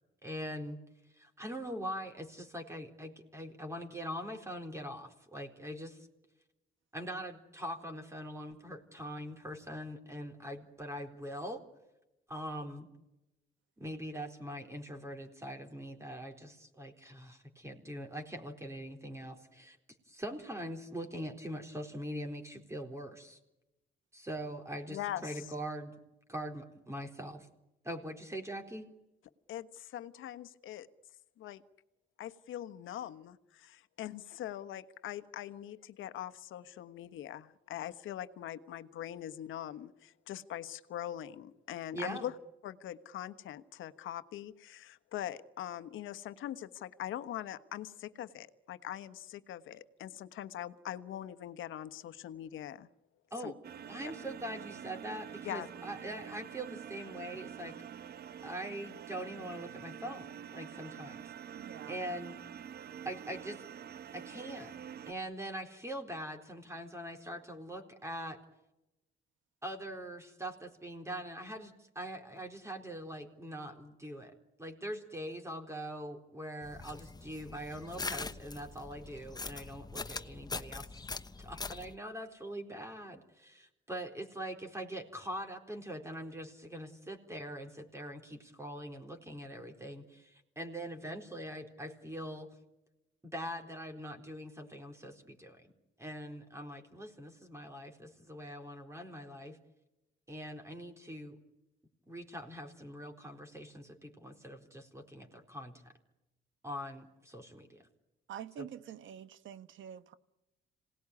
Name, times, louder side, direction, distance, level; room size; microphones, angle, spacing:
voice 1, 0.2-0.8 1.1-6.1 6.9-11.6 12.3-12.9 13.8-19.8 20.1-23.4 24.1-25.9 26.3-27.5 27.8-28.8 41.9-42.3 53.3-53.6 53.9-57.7 58.4-61.2 61.9-62.3 63.0-63.6 64.1-64.7 65.1-68.4 69.6-74.3 74.6-81.0 81.4-92.5 93.2-95.7 96.0-99.6 100.3-101.4 102.1-105.9 106.6-107.9 108.6-108.7, equal, 15° right, 4.0 m, -42 dB
voice 2, 24.9-25.4 29.5-30.9 31.4-31.6 32.2-42.3 42.6-52.9 53.4-53.5 54.0-54.1 55.4-55.7, left 12 dB, 80° left, 1.3 m, -42 dB
sound 1, 53.6-65.1, right 8 dB, 55° right, 1.0 m, -47 dB
voice 3, 61.5-62.0 108.3-110.1, right 9 dB, 75° right, 1.3 m, -46 dB
sound 2, 76.6-81.9, left 3 dB, 20° left, 1.0 m, -42 dB
26.5 x 18.5 x 9.7 m
cardioid pair, 90°, 20 cm